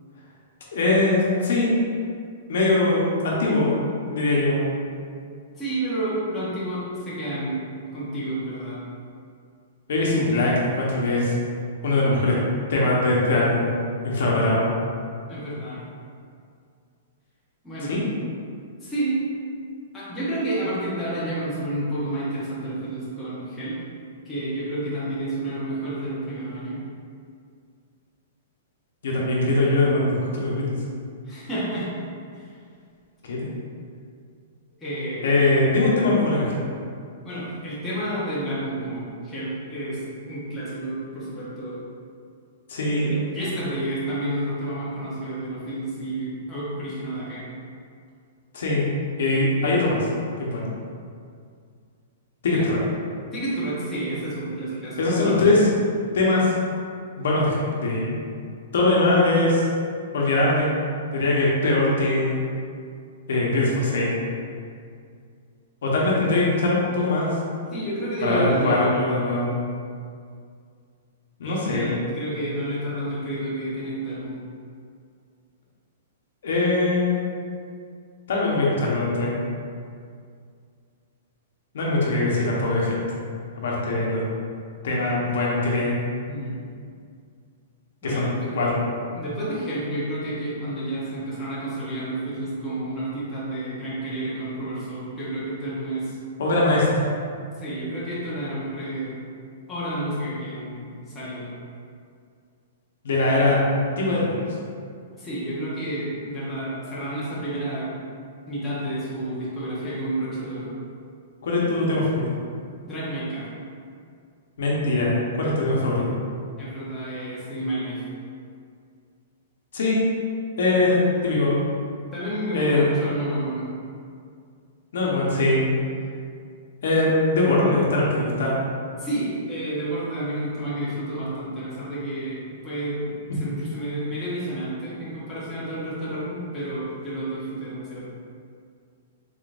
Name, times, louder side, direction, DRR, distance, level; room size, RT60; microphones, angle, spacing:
voice 1, 0.7-1.8 2.5-3.8 4.1-4.7 9.9-11.3 11.8-12.3 12.7-13.7 14.0-14.7 17.8-18.0 29.0-30.8 33.2-33.5 35.2-36.6 42.7-43.1 48.5-48.9 49.2-50.0 50.4-50.6 52.4-52.9 55.0-55.7 56.1-56.5 57.2-58.2 58.7-59.7 60.1-60.7 61.1-62.4 63.3-64.1 65.8-67.3 68.2-69.5 71.4-71.9 76.4-77.2 78.3-79.4 81.7-83.0 83.6-84.2 84.8-86.1 88.0-88.8 96.4-97.1 103.0-103.6 104.0-104.4 111.4-112.2 114.6-116.2 119.7-120.0 120.6-121.6 122.5-122.8 124.9-125.6 126.8-128.5, left 2 dB, 70° left, -4 dB, 0.9 m, -21 dB
voice 2, 5.5-7.6 7.9-8.8 15.3-15.8 17.6-18.0 18.8-19.2 19.9-23.8 24.3-26.8 31.3-31.9 32.3-32.5 34.8-35.4 37.2-40.0 40.3-41.8 42.9-47.5 52.5-52.7 53.3-55.3 67.7-69.2 71.4-74.4 86.3-86.6 88.0-88.6 89.1-96.2 97.6-99.2 99.7-101.5 105.1-107.9 108.5-110.7 112.8-113.5 116.6-118.0 122.1-123.7 129.0-133.1 133.4-138.1, right 1 dB, 10° left, -11 dB, 0.9 m, -30 dB
3.9 x 3.7 x 2.5 m, 2.2 s
hypercardioid pair, 175°, 0 cm